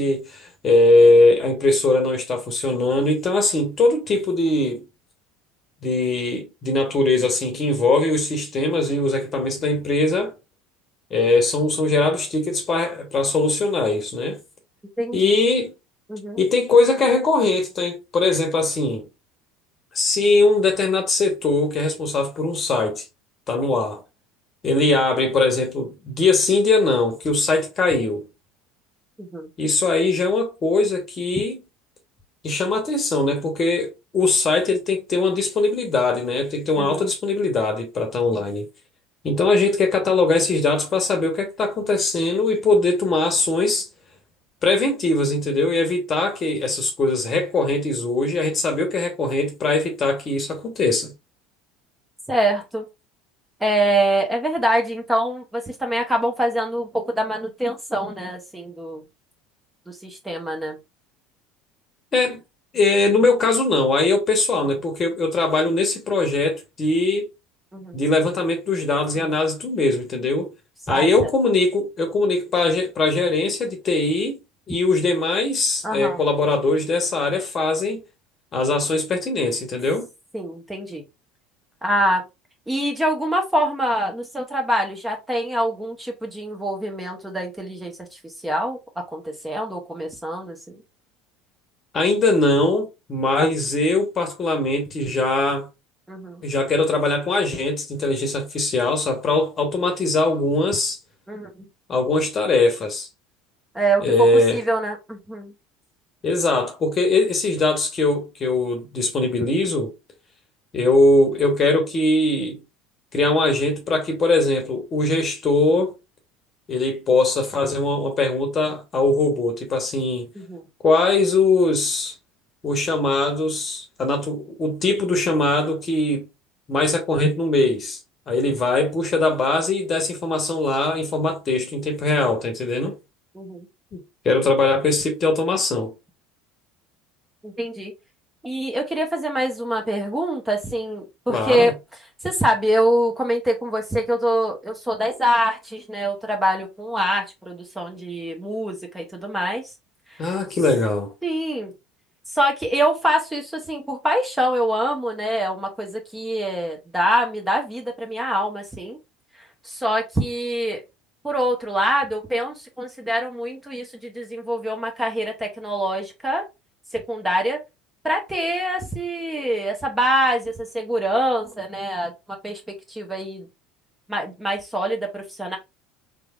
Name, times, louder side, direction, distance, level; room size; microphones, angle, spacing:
voice 1, 0.0-4.8 5.8-10.3 11.1-14.4 15.1-15.7 16.4-19.0 19.9-23.1 23.5-24.0 24.6-28.2 29.6-31.6 32.4-38.7 39.2-43.9 44.6-51.1 62.1-62.4 62.7-67.3 67.9-70.5 70.9-74.4 74.7-78.0 78.5-80.1 91.9-95.7 96.4-101.0 101.9-103.1 104.0-104.6 106.2-109.9 110.7-112.6 113.1-115.9 116.7-120.3 120.8-122.1 122.6-126.3 126.7-128.0 128.3-132.9 133.9-135.9 141.3-141.7 150.2-151.1, left 2 dB, 35° left, 1.0 m, -21 dB
voice 2, 15.0-15.4 16.1-16.4 29.2-29.5 36.8-37.1 38.3-38.5 52.3-52.9 53.6-59.0 59.9-60.8 67.7-68.0 69.2-69.3 70.9-71.3 75.8-76.2 80.3-81.0 81.8-82.2 82.7-88.8 89.1-90.8 96.1-96.4 101.3-101.6 103.7-104.0 104.5-105.5 120.4-120.6 133.3-133.6 137.4-137.9 138.4-141.7 142.2-149.6 150.1-150.4 151.2-151.7 152.3-159.0 159.6-160.8 161.2-166.4 166.9-167.6 168.0-172.1 172.4-172.6 172.9-173.5 174.1-175.6, right 1 dB, 10° right, 0.8 m, -24 dB
3.4 x 3.3 x 2.4 m
hypercardioid pair, 70°, 0 cm